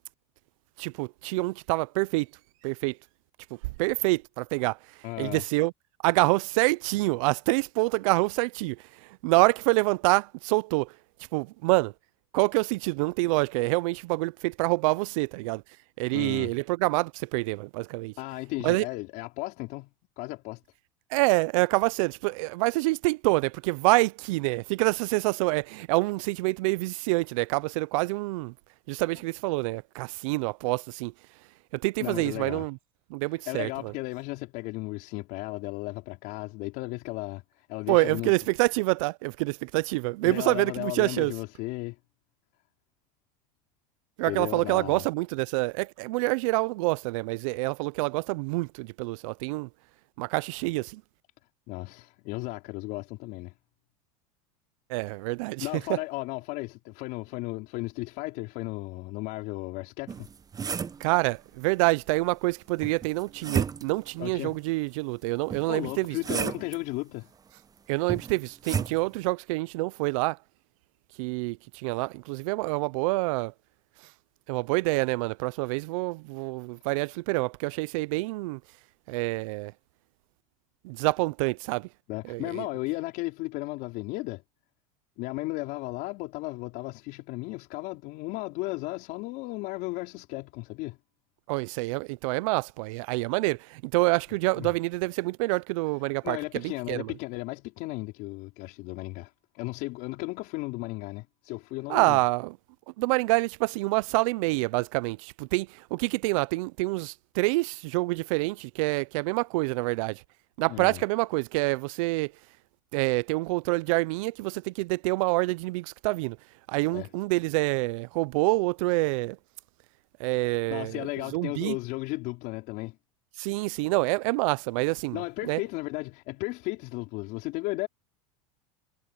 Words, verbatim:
Tipo, tinha um que tava perfeito, perfeito, tipo, perfeito pra pegar. Hum. Ele desceu, agarrou certinho, as três pontas agarrou certinho. Na hora que foi levantar, soltou. Tipo, mano, qual que é o sentido? Não tem lógica, é realmente um bagulho feito pra roubar você, tá ligado? Ele, hum. ele é programado pra você perder, mano, basicamente. Ah, entendi, mas, é, é aposta então? Quase aposta. É, é, acaba sendo, tipo, mas a gente tentou, né, porque vai que, né, fica nessa sensação, é, é um sentimento meio viciante, né, acaba sendo quase um... Justamente o que você falou, né? Cassino, aposta, assim. Eu tentei não, fazer isso, legal. mas não, não deu muito é certo. É legal, mano. Porque daí imagina você pega de um ursinho pra ela, dela leva pra casa, daí toda vez que ela... ela Pô, eu fiquei no... na expectativa, tá? Eu fiquei na expectativa. Mesmo ela, sabendo ela, que não tinha chance. Você... Pior que ela falou que ela gosta muito dessa... É, é mulher geral não gosta, né? Mas ela falou que ela gosta muito de pelúcia. Ela tem um, uma caixa cheia, assim. Nossa, e os ácaros gostam também, né? É, verdade. Não, fora, oh, não, fora isso. Foi no, foi, no, foi no Street Fighter? Foi no, no Marvel versus. Capcom? Cara, verdade. Tá aí uma coisa que poderia ter e não tinha. Não tinha jogo de, de luta. Eu não, eu não oh, lembro louco, de ter visto. Não tem jogo de luta? Eu não lembro de ter visto. Tem, tinha outros jogos que a gente não foi lá. Que, que tinha lá. Inclusive é uma, é uma boa... É uma boa ideia, né, mano? Próxima vez vou, vou variar de fliperama. Porque eu achei isso aí bem... É... desapontante, sabe? É. Meu irmão, eu ia naquele fliperama da Avenida... Minha mãe me levava lá, botava, botava as fichas pra mim, eu ficava uma, duas horas só no Marvel versus. Capcom, sabia? Oh, isso aí é, então é massa, pô, aí, aí é maneiro. Então eu acho que o do Avenida deve ser muito melhor do que o do Maringá Park, porque é, pequeno, é bem pequeno. Ele é, pequeno, ele é mais pequeno ainda que o que eu acho do Maringá. Eu não sei, eu nunca, eu nunca fui no do Maringá, né? Se eu fui, eu não Ah, o do Maringá ele é tipo assim, uma sala e meia, basicamente. Tipo, tem, o que que tem lá? Tem, tem uns três jogos diferentes que é, que é a mesma coisa, na verdade. Na prática hum. é a mesma coisa, que é você... É, tem um controle de arminha que você tem que deter uma horda de inimigos que tá vindo. Aí um, é. um deles é robô, o outro é... é Nossa, e é legal zumbi. Que tem os, os jogos de dupla, né, também. Sim, sim, não, é, é massa, mas assim... Não, é perfeito, né? Na verdade, é perfeito esse duplo. Você teve uma ideia...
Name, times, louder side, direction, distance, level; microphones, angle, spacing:
voice 1, 0.8-2.3 2.6-3.0 3.6-4.8 5.2-5.7 6.0-10.9 11.3-11.9 12.3-15.6 16.0-18.1 18.6-18.9 21.1-28.5 28.9-31.1 31.7-32.8 33.1-33.9 37.9-41.3 44.2-49.7 50.2-51.0 54.9-56.0 61.0-66.5 67.9-70.4 71.2-73.5 74.5-78.6 79.1-79.7 80.8-81.9 82.2-82.7 91.5-97.1 101.9-102.6 103.0-110.2 110.6-112.3 112.9-116.4 116.7-119.4 120.2-121.8 123.4-125.6, right 23 dB, 70° right, 0.6 m, -27 dB
voice 2, 5.0-5.4 16.1-16.5 18.2-19.9 20.2-20.6 32.0-32.7 33.5-38.3 40.2-42.0 44.2-45.1 51.7-53.5 55.6-60.3 64.2-64.6 65.7-67.3 82.1-84.4 85.2-91.0 94.6-94.7 96.2-102.2 110.7-111.0 116.9-117.1 120.7-123.0 125.1-127.9, left 22 dB, 55° left, 3.6 m, -35 dB
sound 1, 60.1-61.1 62.8-64.1 65.5-66.8 68.1-69.0, right 6 dB, 20° right, 1.0 m, -32 dB
supercardioid pair, 110°, 18 cm